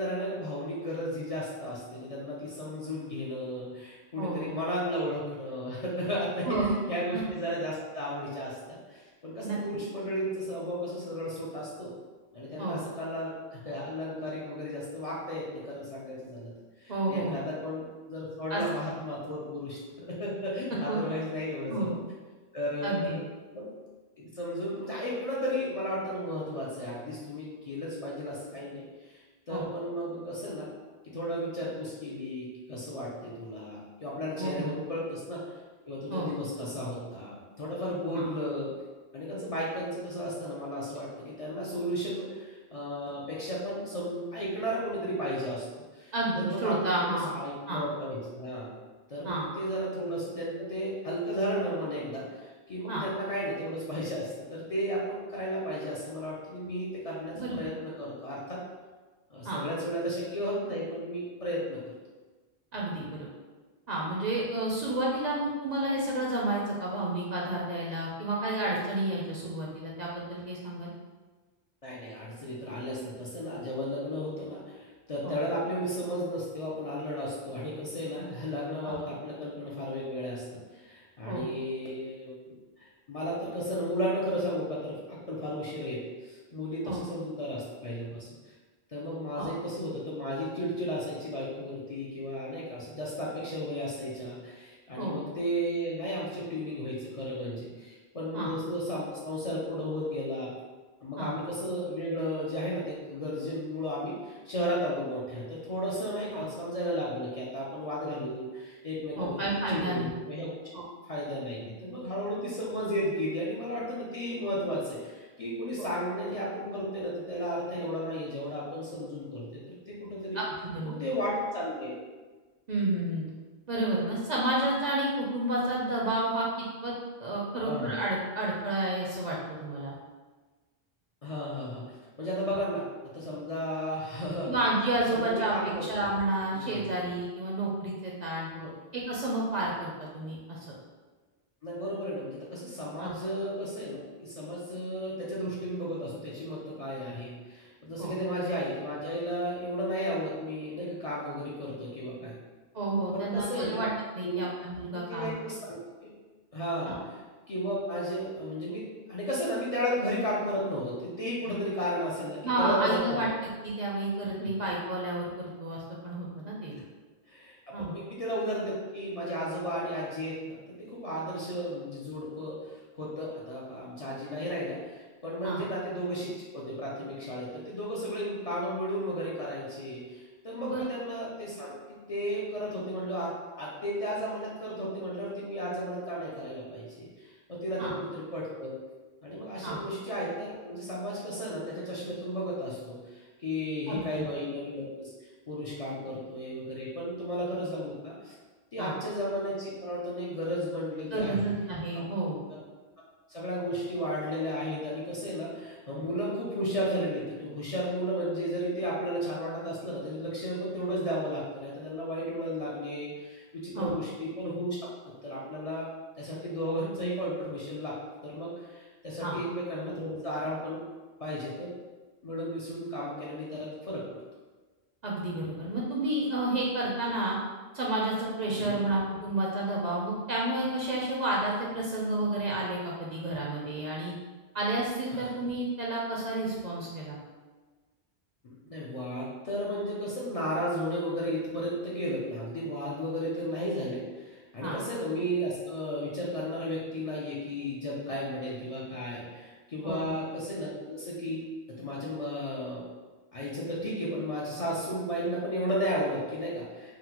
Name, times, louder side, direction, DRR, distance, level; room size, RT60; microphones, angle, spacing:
voice 1, 0.0-11.9 12.3-16.5 16.8-22.0 22.5-23.2 23.5-23.7 24.2-30.7 31.1-35.6 35.8-38.7 39.1-45.7 45.9-48.7 49.1-58.6 59.3-61.8 71.8-88.5 88.9-100.5 101.0-110.6 111.0-120.4 120.8-122.0 127.6-127.9 131.2-132.9 133.1-134.5 135.1-136.1 136.5-136.8 138.5-138.7 141.6-152.4 153.1-153.8 154.2-154.4 154.9-156.1 156.5-157.2 157.5-163.2 164.4-164.5 167.3-188.8 189.2-198.3 198.7-201.5 201.9-202.0 202.5-202.6 203.3-215.9 216.2-218.0 218.2-220.8 221.2-221.7 222.2-224.0 228.5-228.8 235.1-235.3 238.4-251.4 251.7-252.9 253.3-257.0, equal, 45° left, -6 dB, 0.5 m, -34 dB
voice 2, 4.2-4.5 6.5-6.7 7.1-7.3 9.4-9.6 12.6-12.8 16.9-17.4 18.5-18.9 20.9-21.0 21.7-21.9 22.8-23.2 29.5-29.6 34.4-34.7 36.1-36.3 38.1-38.3 46.1-47.3 47.7-47.8 49.2-49.5 52.9-53.0 57.3-57.7 59.4-59.6 62.7-63.3 63.9-70.9 75.2-75.4 78.8-79.0 81.3-81.5 86.8-87.0 89.4-89.5 95.0-95.2 98.3-98.5 101.2-101.3 106.3-106.5 109.2-110.1 110.7-110.9 115.8-115.9 120.3-121.0 122.7-123.3 123.7-126.5 126.8-126.9 127.2-129.9 132.5-132.6 134.4-138.5 138.9-140.7 143.0-143.1 148.0-148.1 152.7-153.9 154.1-155.3 156.9-157.0 162.4-163.3 163.6-166.7 167.7-167.9 175.4-175.6 180.6-180.8 187.8-187.9 189.6-189.8 193.9-194.3 198.8-198.9 201.1-202.4 213.7-213.9 219.2-219.4 225.0-227.4 227.7-234.1 234.5-237.2 244.6-244.8 249.8-250.1, right 2 dB, 55° right, -4 dB, 0.5 m, -31 dB
3.6 x 2.0 x 2.9 m, 1.3 s
omnidirectional pair, 1.0 m